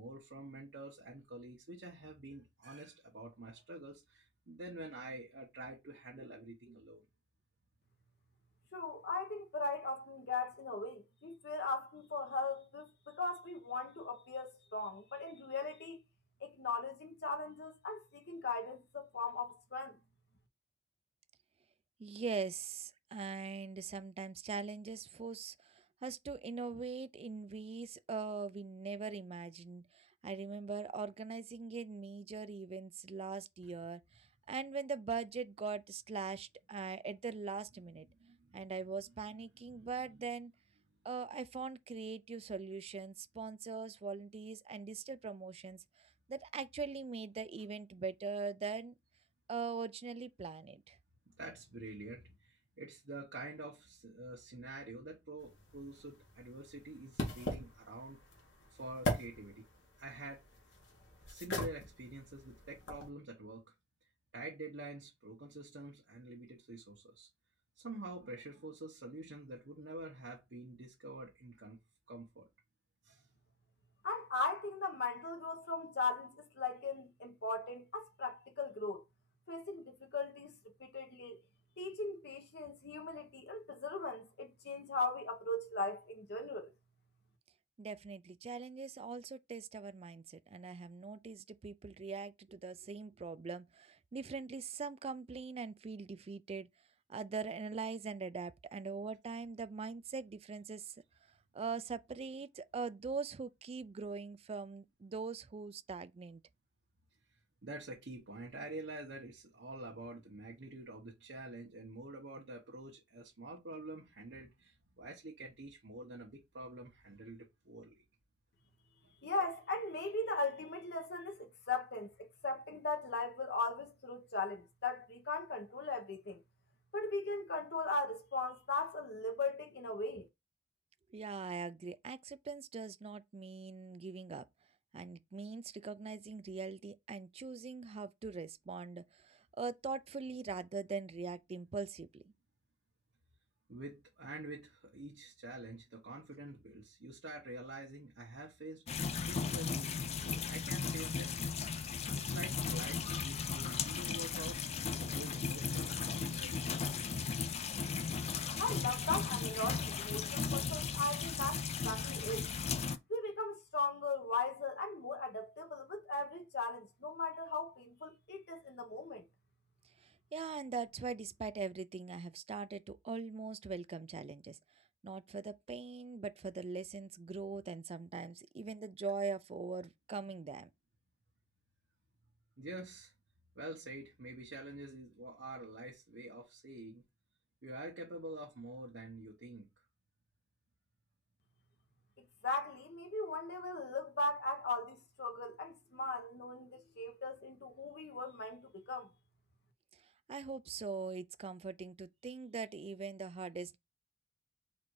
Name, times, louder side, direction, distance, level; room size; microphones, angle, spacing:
voice 1, 0.0-7.0 38.2-38.6 39.7-39.9 51.4-58.2 58.7-59.6 60.0-60.4 61.3-63.6 64.3-67.3 67.8-71.8 72.1-72.4 73.0-73.2 107.6-117.9 119.0-119.1 143.7-154.7 155.0-156.9 182.6-183.1 183.5-187.0 187.6-189.7, right 2 dB, 75° right, 1.1 m, -47 dB
voice 2, 8.7-16.0 16.4-20.0 74.0-79.0 79.5-81.4 81.8-86.7 119.2-126.4 126.9-130.3 158.6-162.5 163.1-169.2 192.4-199.1, left 3 dB, 65° left, 1.0 m, -38 dB
voice 3, 22.0-38.1 38.5-40.5 41.0-48.9 49.5-51.0 87.8-96.7 97.1-100.9 101.5-106.4 131.1-134.5 134.9-142.2 170.0-174.6 175.0-180.7 200.3-203.8, right 5 dB, 35° right, 0.3 m, -42 dB
sound 1, 55.4-63.1, left 1 dB, 90° left, 1.6 m, -42 dB
sound 2, 148.9-163.0, left 5 dB, 35° left, 0.4 m, -37 dB
4.3 x 2.6 x 4.6 m
head